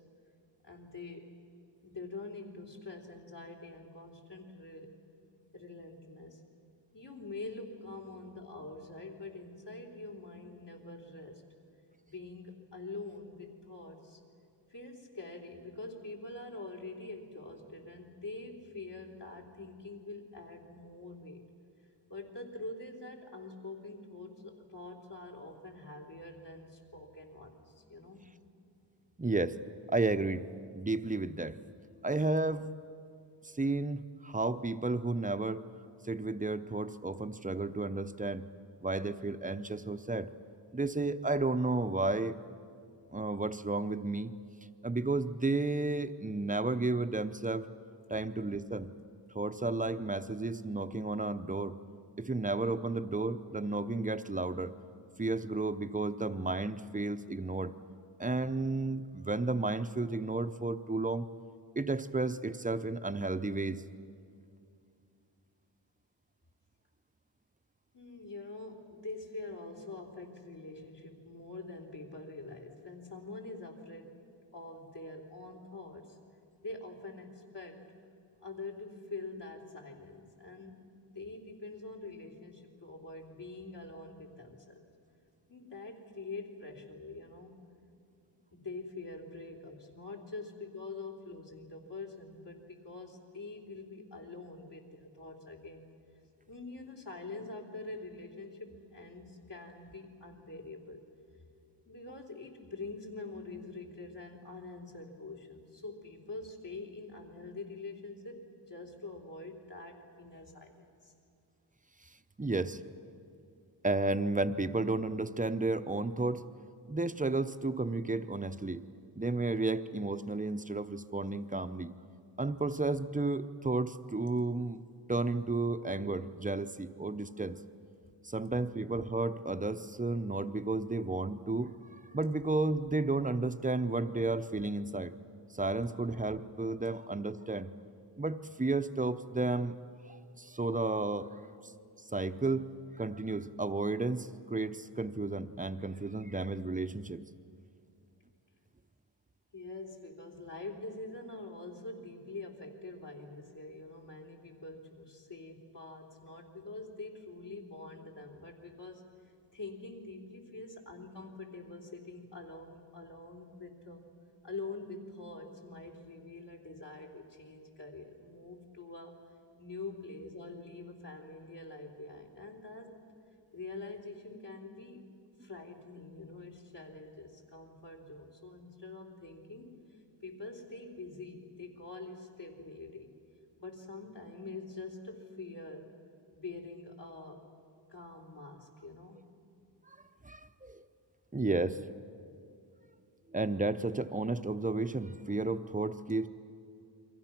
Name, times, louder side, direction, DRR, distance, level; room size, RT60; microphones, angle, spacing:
voice 1, 0.6-1.3 1.8-4.9 5.5-6.4 6.9-11.4 12.1-14.2 14.7-21.4 22.1-28.2 67.9-74.1 74.5-76.2 76.6-77.8 78.4-84.8 85.5-87.5 88.5-95.9 96.5-101.0 101.9-108.4 108.7-111.1 149.5-159.1 159.5-164.0 164.4-169.2 169.6-172.9 173.5-175.1 175.4-183.1 183.6-185.9 186.3-187.5 187.9-189.2, left 3 dB, 65° left, -1 dB, 3.7 m, -45 dB
voice 2, 29.2-29.6 29.9-30.5 30.7-31.6 32.0-32.7 33.4-35.6 36.1-38.5 38.8-40.3 40.7-42.4 43.1-44.3 44.8-47.7 48.1-48.9 49.3-51.8 52.2-54.7 55.2-57.7 58.2-61.3 61.8-63.8 112.4-112.8 113.8-116.4 116.9-118.8 119.2-121.9 122.4-124.8 125.1-127.6 128.2-135.2 135.5-137.7 138.2-139.8 140.1-141.3 142.1-142.7 143.0-147.2 190.2-190.8 191.3-191.8 193.3-196.3, right 2 dB, 20° right, 10 dB, 0.7 m, -32 dB
29.5 x 23.0 x 6.0 m, 2.5 s
wide cardioid pair, 105°, 45 cm